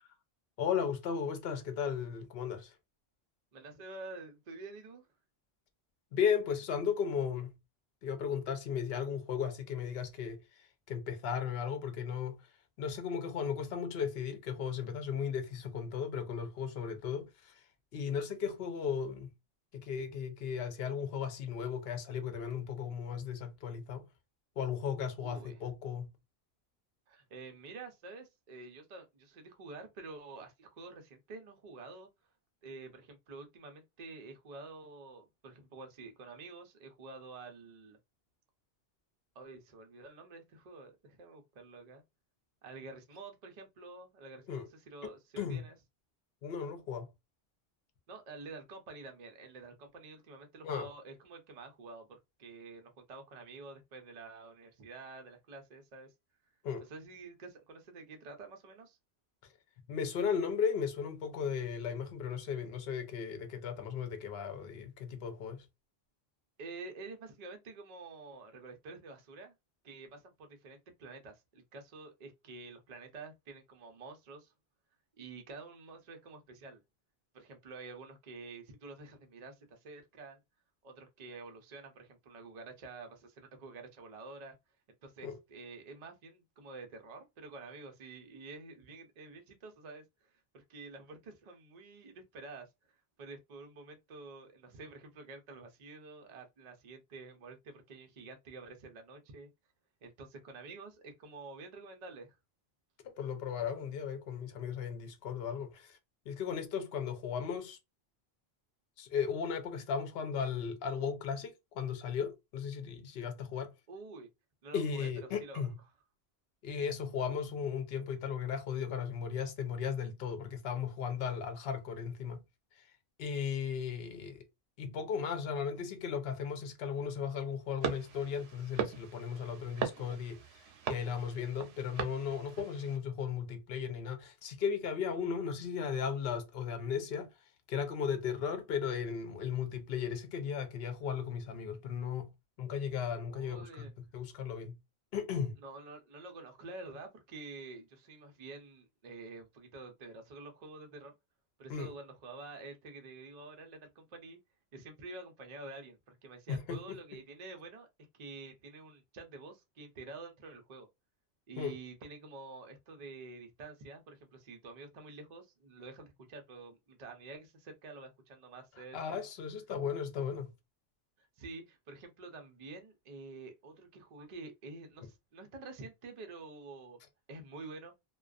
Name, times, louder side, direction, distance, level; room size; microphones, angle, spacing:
voice 1, 0.6-2.7 6.1-7.5 8.0-10.4 10.9-12.4 12.8-17.5 17.9-19.3 19.7-24.1 24.6-26.1 44.5-44.7 45.4-45.6 46.4-47.1 50.6-50.9 56.6-56.9 59.9-65.6 85.2-85.4 103.0-106.0 106.3-107.8 109.0-113.7 114.7-115.8 116.6-122.4 123.2-124.4 124.8-130.4 130.9-137.3 137.7-142.3 142.6-144.8 145.1-145.6 151.7-151.9 156.5-157.0 161.6-161.8 168.9-170.5, left 7 dB, 75° left, 0.8 m, -36 dB
voice 2, 3.5-5.1 25.2-25.6 27.1-32.1 32.6-38.0 39.4-42.0 42.6-45.8 48.1-56.1 56.8-59.0 66.6-69.5 69.8-74.5 75.2-76.8 77.3-80.4 80.8-84.6 85.0-92.7 93.2-99.5 100.0-102.4 113.9-114.3 114.6-115.6 143.1-143.9 145.6-151.1 151.6-154.4 154.7-157.9 158.1-160.9 161.5-169.2 171.2-177.0 177.3-177.9, right 3 dB, 50° right, 0.6 m, -49 dB
sound 1, 127.8-133.0, right 7 dB, 85° right, 0.8 m, -40 dB
2.3 x 2.2 x 2.3 m
omnidirectional pair, 1.1 m